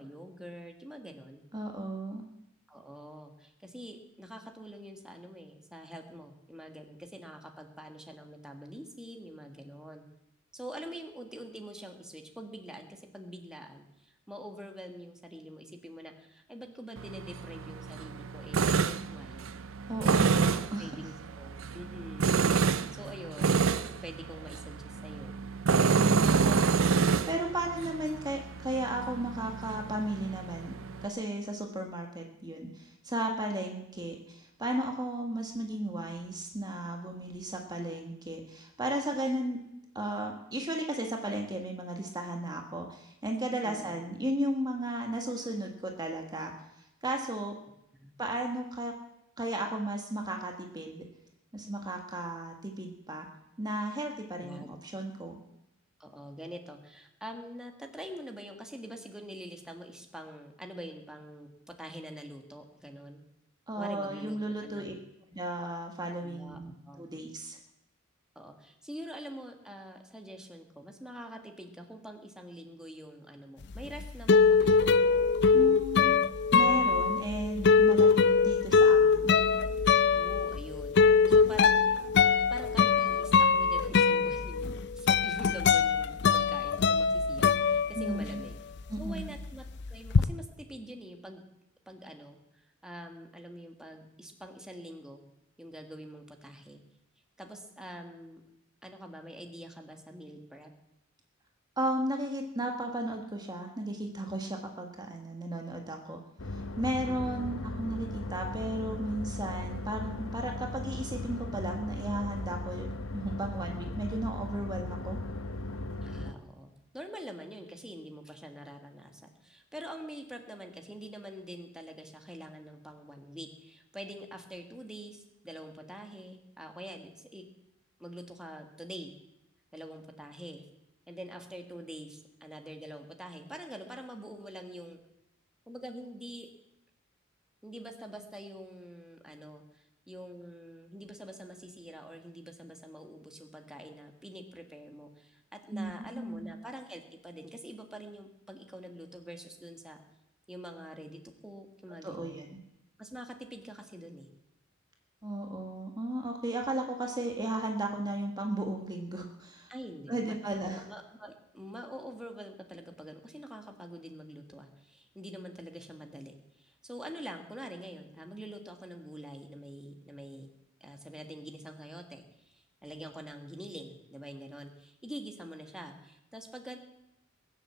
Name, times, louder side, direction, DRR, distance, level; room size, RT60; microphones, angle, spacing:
voice 1, 0.0-1.4 2.7-10.1 10.5-19.6 20.1-22.4 22.9-25.4 43.6-44.0 48.0-48.1 54.4-54.8 56.0-63.2 63.8-65.0 66.2-67.1 68.4-74.9 80.1-81.8 82.5-88.6 89.0-91.5 91.9-95.2 95.6-96.8 97.4-98.4 98.8-100.7 107.1-107.6 116.0-127.5 128.0-129.1 129.7-130.7 131.1-135.0 135.7-136.5 137.6-150.0 150.5-152.5 153.0-154.3 159.7-160.3 160.6-170.5 170.8-172.6 172.8-176.8, equal, 5° right, 3 dB, 1.7 m, -46 dB
voice 2, 1.5-2.2 19.9-21.1 22.7-23.0 25.9-39.6 39.9-46.5 47.0-47.5 48.2-48.9 49.4-51.1 51.5-53.3 53.6-55.4 63.7-64.9 65.3-66.7 67.0-67.6 75.5-76.1 76.5-79.3 87.9-88.4 88.9-89.3 101.8-106.2 106.5-112.9 113.1-115.2 145.7-146.5 152.0-152.5 155.2-159.7 160.1-160.9, right 1 dB, 20° right, 3 dB, 1.5 m, -35 dB
Tools, 17.0-31.1, right 5 dB, 75° right, 0.6 m, -29 dB
sound 1, 73.7-88.5 88.8-90.2, left 5 dB, 55° left, 0.5 m, -23 dB
sound 2, 106.4-116.3, left 2 dB, 85° left, 1.1 m, -37 dB
22.0 x 7.7 x 7.4 m, 0.86 s
head